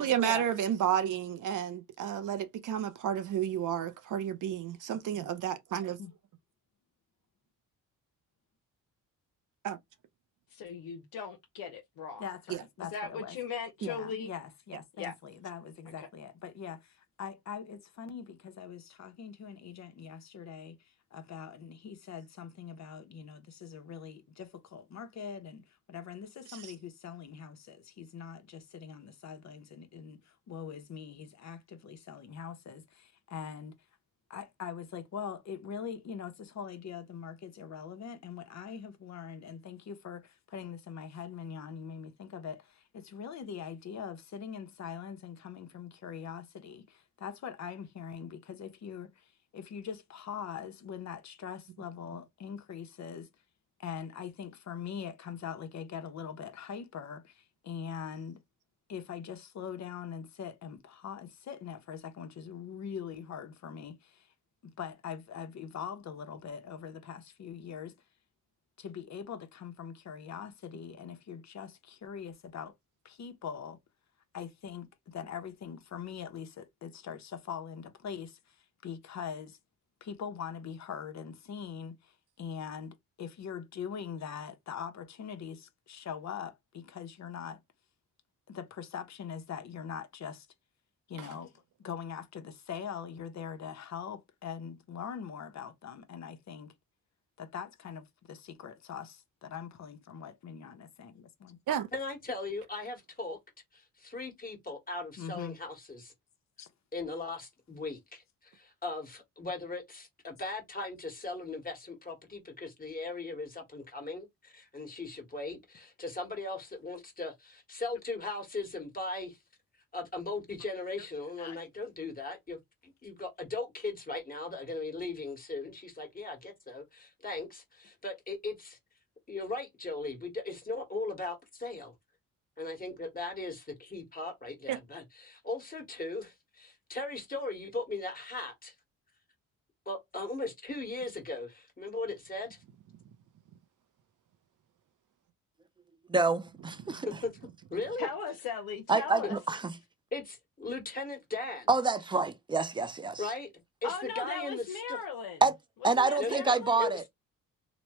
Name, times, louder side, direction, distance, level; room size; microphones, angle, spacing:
voice 1, 0.0-6.0 9.6-9.8 12.5-12.6 26.5-26.6 101.7-101.9 134.7-134.8, right 10 dB, 60° right, 0.6 m, -31 dB
voice 2, 10.5-12.3 12.9-14.3 15.0-15.1 16.0-16.1 148.0-149.4 153.8-155.4 156.0-156.8, left 6 dB, 80° left, 0.8 m, -38 dB
voice 3, 12.2-13.4 13.8-33.8 34.3-53.3 53.8-58.4 58.9-64.3 64.6-68.0 68.8-72.7 73.0-73.8 74.3-79.6 80.0-87.6 88.5-90.5 91.1-96.7 97.4-101.6 105.2-105.6 106.6-106.7 121.0-121.1 121.4-121.6, left 7 dB, 50° left, 0.8 m, -42 dB
voice 4, 101.9-103.4 103.7-106.1 106.9-119.4 119.9-128.8 129.3-131.9 132.6-138.7 139.8-142.6 146.9-147.3 147.7-148.1 149.2-149.3 150.1-151.7 153.2-153.5 153.8-155.0 156.2-156.9, left 3 dB, 25° left, 1.5 m, -38 dB
voice 5, 146.1-147.1 148.9-149.6 151.7-153.3 155.4-155.5 155.8-157.0, right 3 dB, 15° right, 0.5 m, -27 dB
3.0 x 2.1 x 3.0 m
cardioid pair, 90°, 35 cm